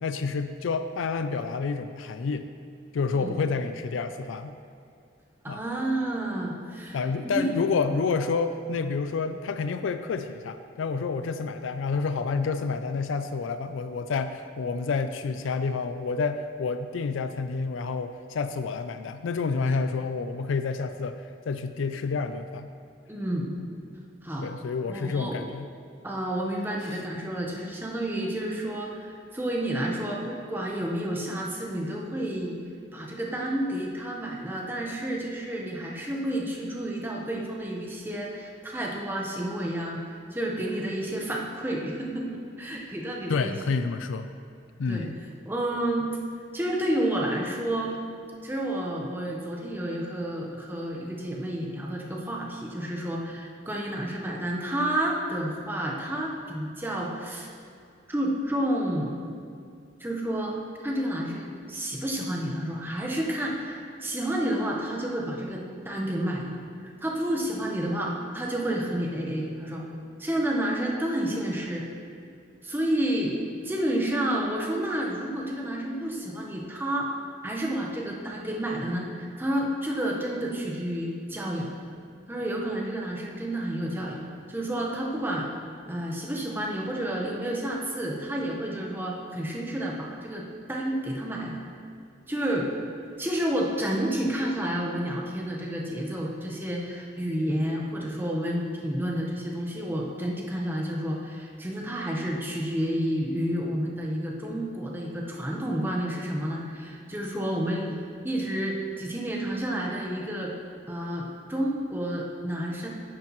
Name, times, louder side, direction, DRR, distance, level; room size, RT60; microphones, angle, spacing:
voice 1, 0.0-2.5 2.9-4.5 5.5-5.6 6.9-22.7 24.4-25.7 43.3-44.3 44.8-45.2, left 4 dB, 90° left, 9 dB, 0.4 m, -29 dB
voice 2, 5.4-7.0 7.2-7.5 23.1-23.5 24.2-24.5 24.9-25.5 26.0-32.6 32.9-40.0 40.3-43.6 44.9-45.1 45.5-46.2 46.5-48.0 48.4-57.5 58.1-59.1 60.0-60.6 60.8-66.6 67.0-69.9 70.2-71.9 72.6-73.4 73.6-77.1 77.4-81.7 82.3-84.2 84.5-85.5 85.9-91.6 92.3-92.7 93.2-107.9 108.2-110.5 110.9-112.9, right 1 dB, 10° right, -2 dB, 0.9 m, -30 dB
9.6 x 9.5 x 3.1 m, 2.4 s
head